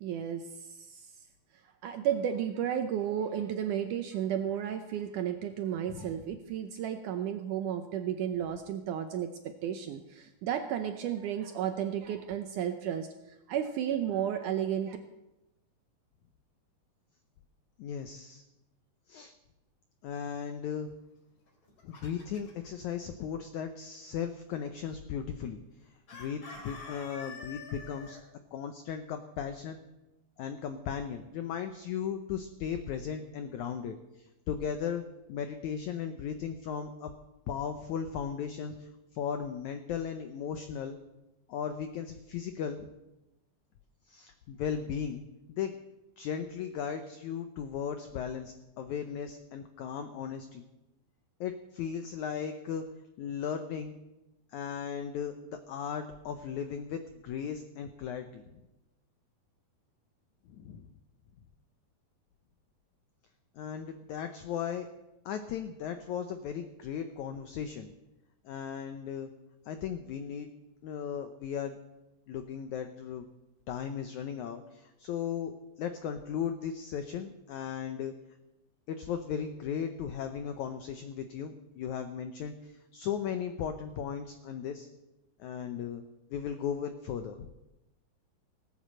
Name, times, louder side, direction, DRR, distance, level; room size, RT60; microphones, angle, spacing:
voice 1, 0.0-1.1 1.8-15.0, right 9 dB, 75° right, 7 dB, 1.9 m, -33 dB
voice 2, 17.8-18.4 19.1-19.3 20.0-20.9 21.8-25.6 26.1-28.2 28.5-29.8 30.4-35.0 35.3-37.1 37.5-41.0 41.5-42.9 44.1-45.8 46.2-50.6 51.4-52.8 53.2-53.9 54.5-58.6 60.5-60.9 63.5-64.9 65.2-67.9 68.4-69.3 69.6-70.5 70.8-71.8 72.3-73.3 73.7-78.1 78.9-84.9 85.4-86.0 86.3-87.5, left 8 dB, 85° left, 8 dB, 1.7 m, -36 dB
Chicken rooster, 21.5-22.7 26.1-28.2, left 4 dB, 35° left, 3.1 m, -46 dB
18.5 x 8.5 x 7.6 m, 0.99 s
omnidirectional pair, 4.4 m